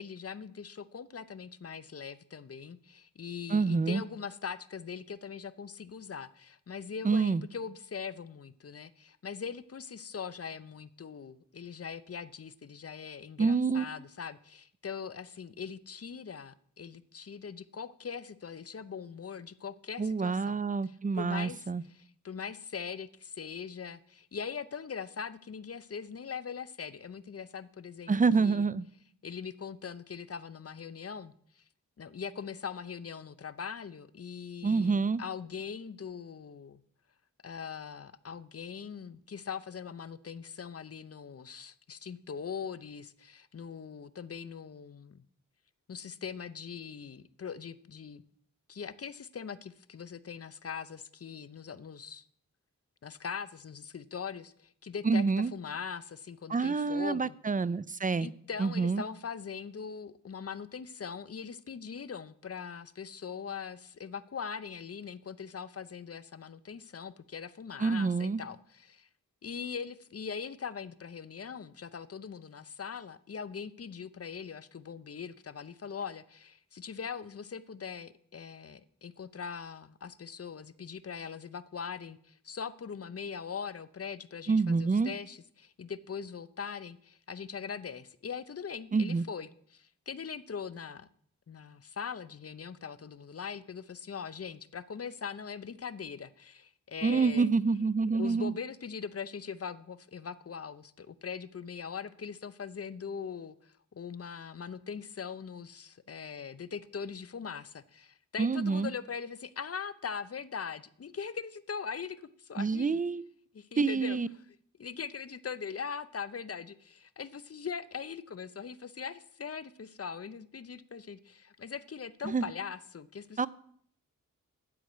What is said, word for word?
Ele já me deixou completamente mais leve também, e e tem Uhum. algumas táticas dele que eu também já consigo usar. Mas eu ai Hum. porque eu observo muito, né. Mas ele por si só já é muito ele já é piadista, ele já é Hum. engraçado, sabe. Então, assim, ele tira ele tira de qualquer situa ele tira bom humor de qualquer situação, Uau, que por mais massa. por mais séria que seja. E aí é tão engraçado que ninguém às vezes nem leva ele a sério. É muito engraçado, por exemplo, que ele me contando que ele estava numa reunião não, ia começar uma reunião no trabalho, e Uhum. alguém do hã, alguém que estava fazendo uma manutenção ali nos extintores, no também no no sistema de pro de de que aquele sistema que f que você tem nas casas que nos a nos nas casas, nos escritórios, que detecta Uhum. fumaça, assim, quando tem Ah, fogo. bacana. Sé Então, eles uhum. estavam fazendo uma manutenção e eles pediram para as pessoas evacuarem ali, né, enquanto eles estavam fazendo essa manutenção, porque era fumaça e Uhum. tal. E ele f e aí ele estava indo para reunião, já estava todo mundo na sala, e alguém pediu para ele, eu acho que o bombeiro que estava ali, falou: "Olha, se tiver se você puder, eh, encontrar as pessoas e pedir para elas evacuarem só por uma meia hora o prédio para gente fazer os Uhum. testes e depois voltarem, a gente agradece". E aí tudo bem, ele Uhum. foi. Quando ele entrou na na sala de reunião que estava todo mundo lá, ele pegou e falou assim: "Ó, gente, para começar não é brincadeira. Eh, os Hum. bombeiros pediram para gente evacuar evacuar os o prédio por meia hora, porque eles estão fazendo uma manutenção nos, eh, detectores de fumaça". Daí todo mundo Uhum. olhou para ele e falou assim: "Ah, tá, verdade". Ninguém acreditou, aí ele começou a rir, entendeu. Gente! E ninguém acreditou nele. "Ah, tá, verdade". Aí ele falou assim: "Ge" aí ele começou a rir e falou assim: "É sério, pessoal, eles pediram para gente". Mas é porque ele é tão palhaço que as pesso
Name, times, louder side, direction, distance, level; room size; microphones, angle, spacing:
voice 1, 0.0-20.6 21.1-21.7 21.9-28.1 28.4-28.7 29.2-31.6 32.0-36.8 37.4-45.2 45.9-48.2 48.7-52.2 53.0-55.2 55.5-57.3 58.2-69.1 69.4-91.1 91.5-97.5 98.1-113.0 113.5-114.2 114.8-123.5, left 6 dB, 45° left, 0.7 m, -41 dB
voice 2, 3.5-4.0 7.0-7.4 13.4-13.9 20.0-21.8 28.1-28.9 34.6-35.2 55.0-55.5 56.5-58.3 58.6-59.0 67.8-68.4 84.5-85.1 88.9-89.2 97.0-98.5 108.4-108.9 112.6-113.2 113.8-114.3 122.2-122.4 123.4-123.5, right 4 dB, 25° right, 0.5 m, -27 dB
12.5 x 4.8 x 8.0 m
cardioid pair, 55°, 33 cm